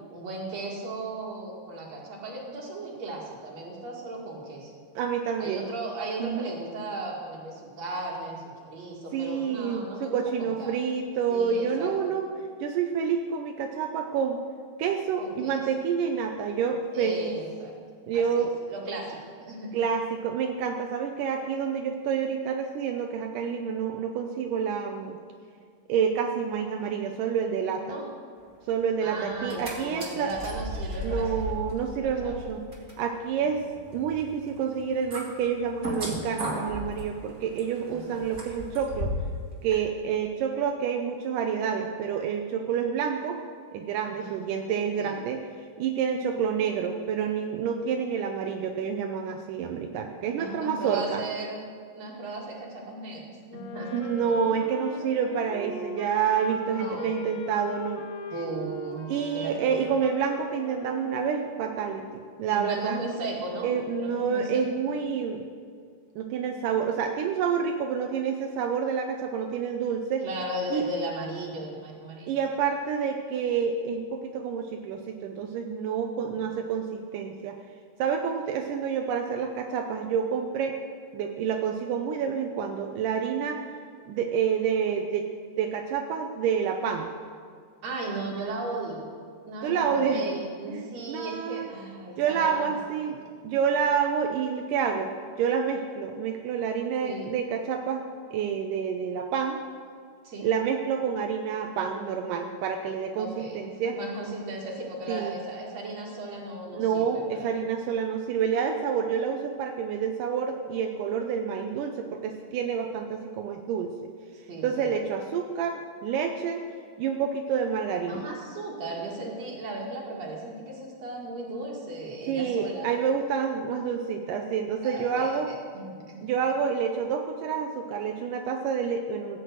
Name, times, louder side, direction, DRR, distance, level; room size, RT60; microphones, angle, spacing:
voice 1, 0.1-4.7 5.4-10.8 11.3-12.1 15.2-15.6 16.9-17.7 18.1-19.8 27.9-28.1 29.0-31.5 32.2-32.3 33.4-33.5 37.9-38.3 44.0-44.4 45.0-45.1 50.4-51.6 52.0-54.1 56.6-57.1 58.3-59.8 62.5-63.7 64.0-64.6 70.2-72.3 76.3-76.4 87.8-89.1 89.5-92.7 93.1-93.2 97.0-97.4 100.2-100.5 103.2-103.7 103.9-107.5 114.3-114.9 118.1-122.9 124.8-126.2, right 2 dB, 50° right, -2 dB, 3.0 m, -36 dB
voice 2, 5.0-5.7 6.2-6.5 9.1-12.3 12.6-14.4 14.8-17.3 18.1-18.5 19.7-25.2 25.9-27.8 28.7-30.3 31.0-32.6 33.0-33.6 33.9-39.1 39.6-43.4 43.7-45.4 45.8-51.2 53.9-58.1 59.1-63.0 63.6-65.4 66.2-70.2 70.7-70.9 72.3-77.6 78.0-80.8 81.1-83.6 84.1-85.3 85.6-87.1 89.6-90.2 90.7-90.8 91.1-91.7 92.2-93.2 93.4-98.0 98.3-99.6 100.4-104.0 105.1-105.3 106.7-113.9 114.6-116.6 117.0-118.2 122.3-125.5 126.2-129.4, right 7 dB, 80° right, 3 dB, 2.0 m, -28 dB
sound 1, 29.3-29.7 30.0-39.4 39.7-39.8, equal, 30° right, 1.9 m, -36 dB
Wind instrument woodwind instrument, 53.5-61.8, left 3 dB, 80° left, 1.4 m, -40 dB
16.0 x 6.3 x 7.7 m, 2.1 s
omnidirectional pair, 4.4 m